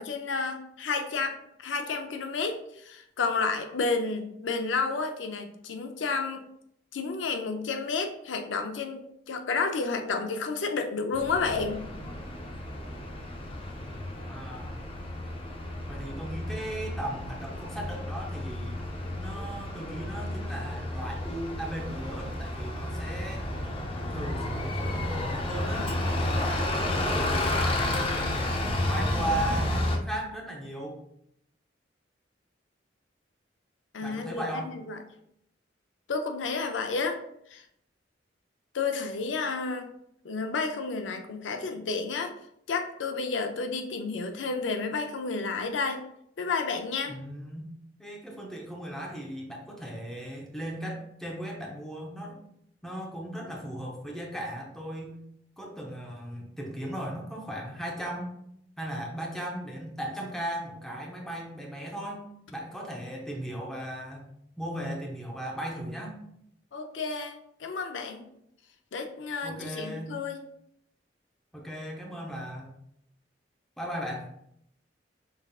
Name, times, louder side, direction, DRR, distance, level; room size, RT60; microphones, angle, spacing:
voice 1, 0.0-6.4 6.9-11.9 33.9-35.0 36.1-37.2 37.5-37.6 38.7-39.9 40.2-42.3 42.7-46.0 46.4-47.2 66.7-68.2 68.9-70.4, left 4 dB, 85° left, 6 dB, 0.5 m, -31 dB
Bus, 11.1-30.0, left 1 dB, 30° left, 0.5 m, -31 dB
voice 2, 14.3-14.8 15.9-18.8 19.2-23.5 24.1-25.9 26.2-26.8 27.1-31.0 34.0-34.7 47.1-47.7 48.0-52.4 52.8-55.2 55.6-58.4 58.8-64.3 64.6-66.2 69.4-70.2 71.5-72.8 73.8-74.3, right 1 dB, 5° left, -2 dB, 0.8 m, -37 dB
5.5 x 3.6 x 2.4 m, 0.74 s
head